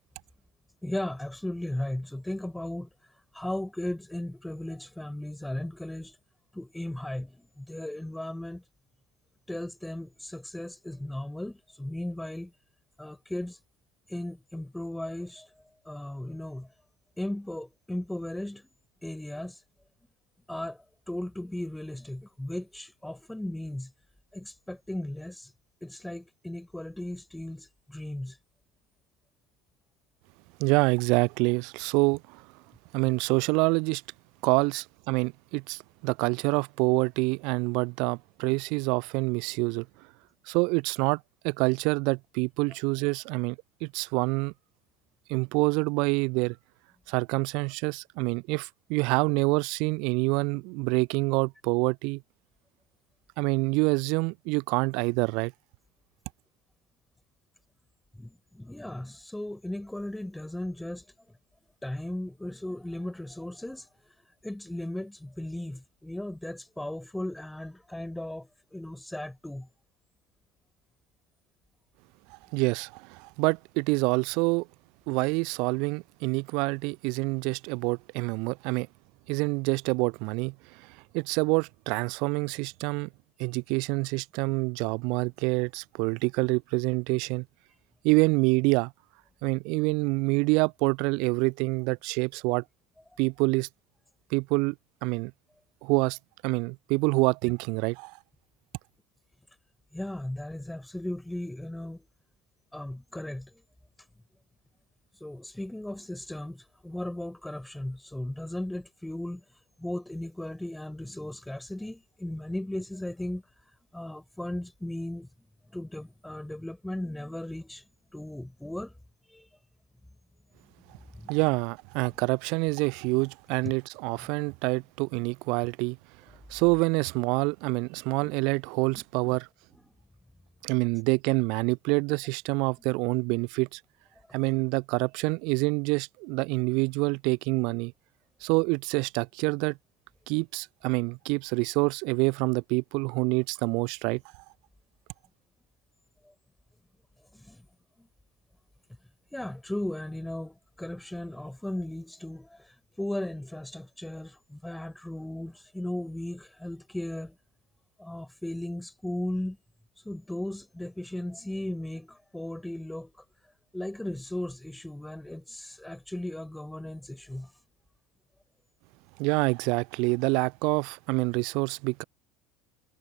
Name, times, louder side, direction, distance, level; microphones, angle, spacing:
voice 1, 0.8-6.2 6.5-8.6 9.5-12.5 13.0-13.6 14.1-15.5 15.8-16.7 17.2-18.7 19.0-19.6 20.5-23.9 24.3-25.5 25.8-28.4 34.7-34.8 58.1-61.1 61.8-69.7 99.9-102.1 102.7-103.5 105.1-115.3 115.7-117.8 118.1-118.9 119.2-119.6 121.2-121.3 128.2-128.3 128.9-129.4 129.7-129.8 134.3-134.4 146.2-146.3 147.3-147.7 148.0-148.1 149.3-157.4 158.0-159.6 160.0-167.6, left 1 dB, 5° left, 5.8 m, -36 dB
voice 2, 30.6-32.5 32.9-34.0 34.4-39.9 40.5-43.6 43.8-44.5 45.3-46.6 47.1-52.2 53.4-55.5 72.3-74.7 75.1-78.9 79.3-83.1 83.4-87.4 88.0-88.9 89.4-92.6 93.2-93.7 94.3-94.7 95.0-95.3 95.8-96.2 96.4-98.2 121.3-126.0 126.5-129.5 130.6-133.8 134.3-137.9 138.4-139.8 140.3-144.2 169.2-172.0, right 30 dB, 55° right, 0.8 m, -27 dB
figure-of-eight pair, 70°, 0 cm